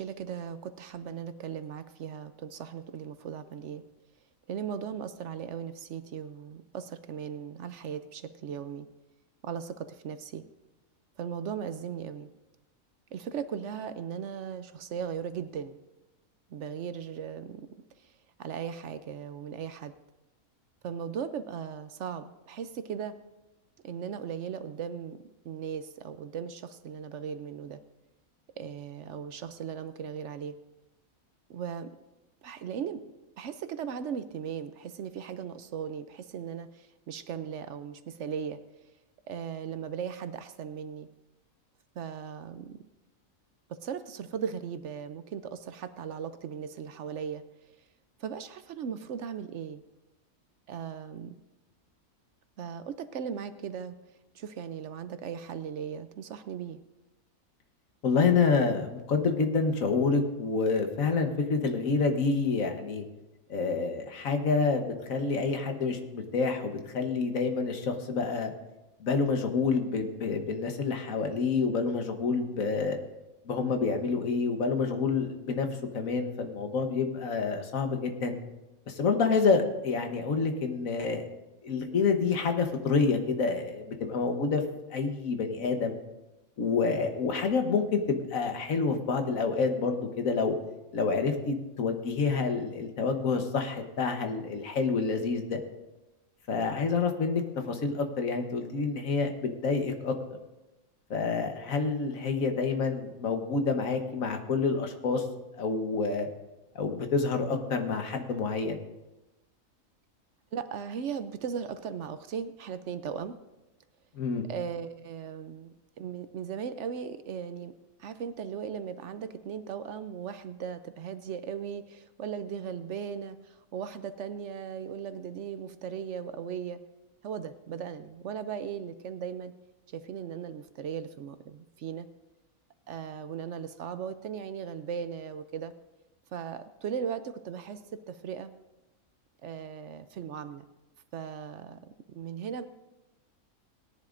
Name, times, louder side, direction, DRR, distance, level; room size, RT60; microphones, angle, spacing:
voice 1, 0.0-3.8 4.5-8.9 9.4-10.4 11.2-12.3 13.1-15.8 16.5-17.7 18.0-18.1 18.4-19.9 20.8-23.2 23.8-27.8 28.6-30.5 31.5-31.9 32.4-33.0 33.4-38.6 39.3-41.1 42.0-42.9 43.7-47.4 48.2-49.8 50.7-51.4 52.6-53.9 54.3-56.8 96.6-96.7 110.5-113.4 114.5-117.7 118.0-126.8 127.2-129.5 129.9-132.1 132.9-135.7 136.3-138.5 139.4-140.6 141.1-141.8 142.1-142.6, right 7 dB, 65° right, 11 dB, 0.8 m, -37 dB
voice 2, 58.0-63.0 63.5-68.5 69.0-73.0 73.5-75.7 75.9-78.4 78.9-81.3 81.6-84.6 84.9-86.0 86.6-90.5 90.9-95.6 96.5-100.1 101.1-105.2 105.6-106.3 106.7-108.8 114.1-114.4, left 4 dB, 75° left, 5 dB, 1.5 m, -28 dB
18.5 x 10.5 x 2.5 m, 1.0 s
omnidirectional pair, 1.4 m